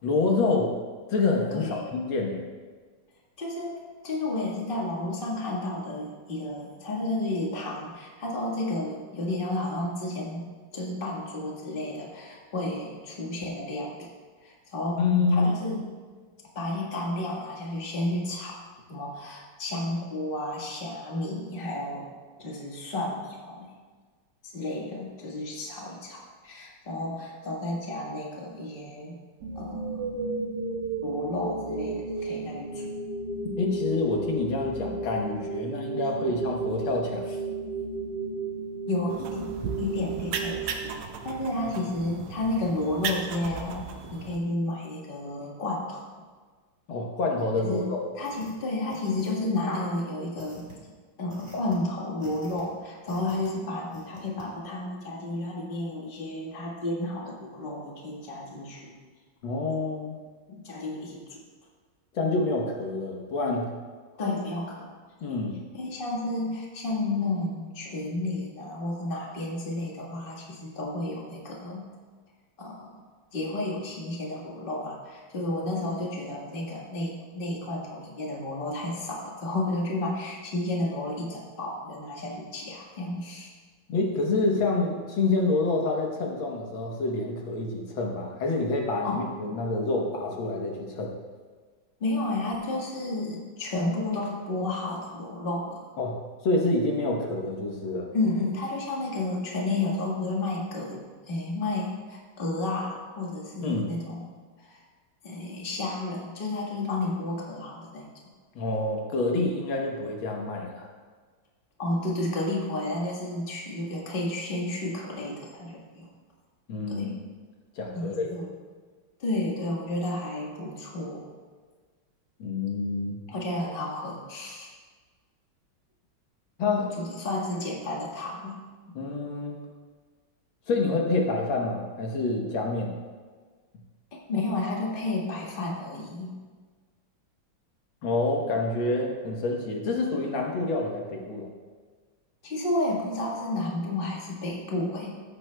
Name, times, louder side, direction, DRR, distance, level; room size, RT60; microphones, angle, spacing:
voice 1, 0.0-0.7 1.1-2.4 15.0-15.6 33.5-37.4 46.9-48.0 59.4-60.2 62.1-63.7 65.2-65.6 83.9-91.1 96.0-96.2 96.4-98.1 103.6-103.9 108.6-110.9 116.7-117.1 117.8-118.3 122.4-123.2 126.6-126.9 129.0-129.5 130.7-132.9 138.0-141.5, left 3 dB, 75° left, 0 dB, 1.9 m, -27 dB
voice 2, 1.5-1.8 3.4-3.8 4.0-10.5 10.7-14.1 14.4-15.0 15.3-15.8 16.5-18.6 18.9-22.1 22.4-23.7 24.4-29.2 29.5-30.1 31.0-32.9 38.9-39.5 39.8-41.0 41.2-43.8 44.1-46.0 47.6-47.9 48.2-50.6 51.2-59.0 60.5-61.4 64.2-64.9 65.3-65.4 65.7-71.9 72.6-72.9 73.3-83.5 89.0-89.3 92.0-95.9 98.1-104.3 104.6-104.8 105.2-108.1 111.8-116.1 116.9-117.2 117.9-118.5 119.2-121.2 123.3-124.8 127.0-128.6 134.1-136.3 142.4-145.2, left 2 dB, 30° left, -2 dB, 1.5 m, -31 dB
sound 1, 29.4-41.4, right 3 dB, 65° right, 1.5 m, -33 dB
sound 2, 39.1-44.4, right 5 dB, 80° right, 1.6 m, -36 dB
sound 3, 48.2-48.5 48.9-49.6 50.4-50.7 51.3-51.8 52.2-52.6 53.1-53.5 53.9-54.5, left 1 dB, 20° right, 2.5 m, -48 dB
13.5 x 9.3 x 2.2 m, 1.5 s
omnidirectional pair, 2.3 m